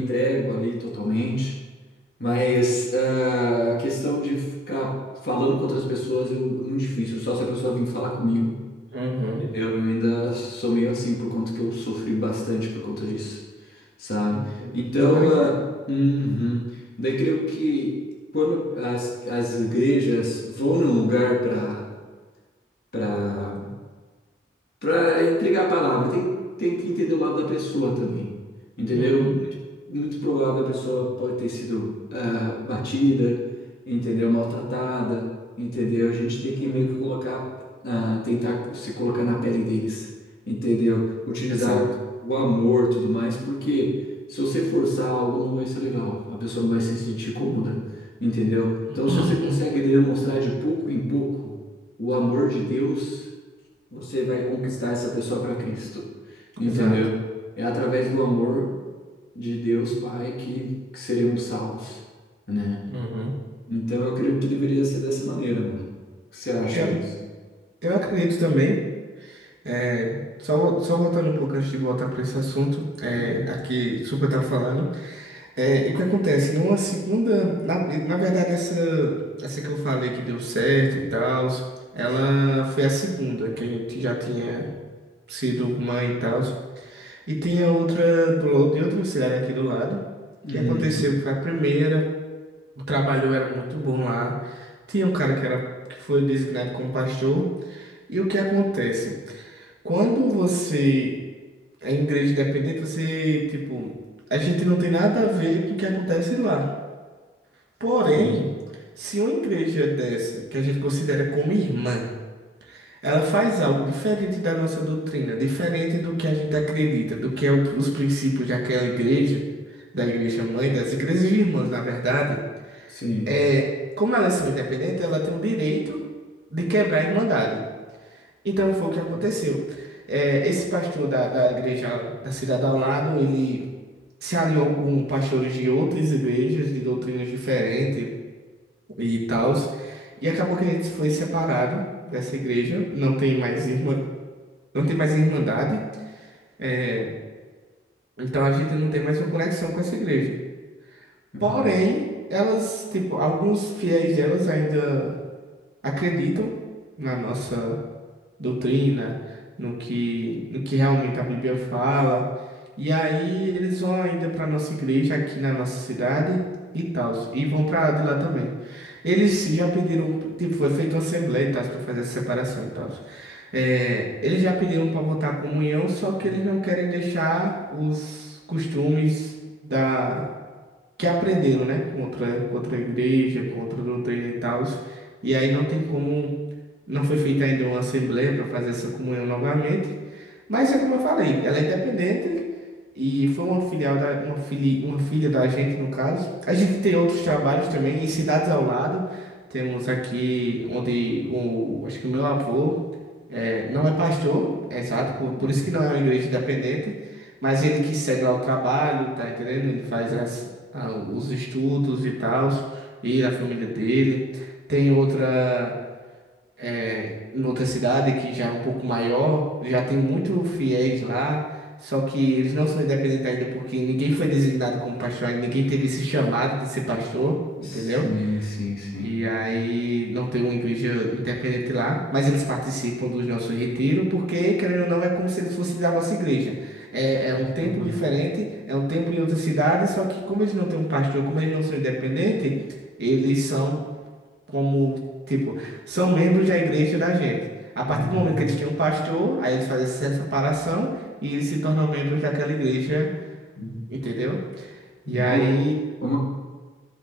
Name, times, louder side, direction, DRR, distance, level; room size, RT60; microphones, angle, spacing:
voice 1, 0.0-1.5 2.2-5.0 5.2-8.5 9.4-13.4 14.0-14.4 14.7-15.6 15.9-16.7 17.0-18.0 18.3-22.0 22.9-23.7 24.8-26.3 26.6-28.3 28.8-29.5 29.9-33.4 33.9-35.2 35.6-37.4 37.8-40.1 40.5-41.8 42.2-43.9 44.3-47.8 48.2-51.6 52.0-53.3 53.9-56.1 56.6-57.1 57.6-58.7 59.4-62.0 62.5-62.8 63.7-65.8 66.3-67.0 73.2-73.4 90.4-91.1 108.1-108.4 122.9-123.3 129.1-129.2 151.3-151.6 205.4-205.5 220.7-221.1 227.6-229.2 237.3-238.0 247.9-248.5 253.6-253.8 255.1-255.6 256.0-256.2, equal, 60° left, -2 dB, 1.8 m, -24 dB
voice 2, 8.9-9.4 14.3-15.5 28.9-29.4 36.6-37.0 41.4-41.8 49.1-49.5 56.7-57.0 62.9-63.3 66.7-67.0 67.8-68.8 69.3-81.6 81.9-84.7 85.3-86.5 86.9-90.0 90.5-92.1 92.9-95.6 96.0-101.1 101.8-103.9 104.3-106.7 107.8-108.5 109.0-112.1 112.7-119.4 119.9-122.4 122.7-122.9 123.3-123.6 124.0-126.0 126.5-127.6 128.4-133.6 134.2-138.1 139.0-144.0 144.7-145.8 146.6-147.1 148.2-150.3 151.4-152.0 152.3-155.1 155.8-156.6 157.0-157.8 158.4-162.2 162.8-166.4 166.7-179.3 179.6-180.2 181.0-186.3 186.9-192.4 192.9-202.8 203.3-210.4 210.7-215.7 216.6-221.4 221.8-228.1 229.0-242.6 243.0-243.8 244.5-245.0 245.3-247.4 247.7-253.1 253.9-254.7 255.1-255.8, right 1 dB, 70° right, -2 dB, 1.5 m, -23 dB
14.5 x 5.1 x 3.9 m, 1.4 s
head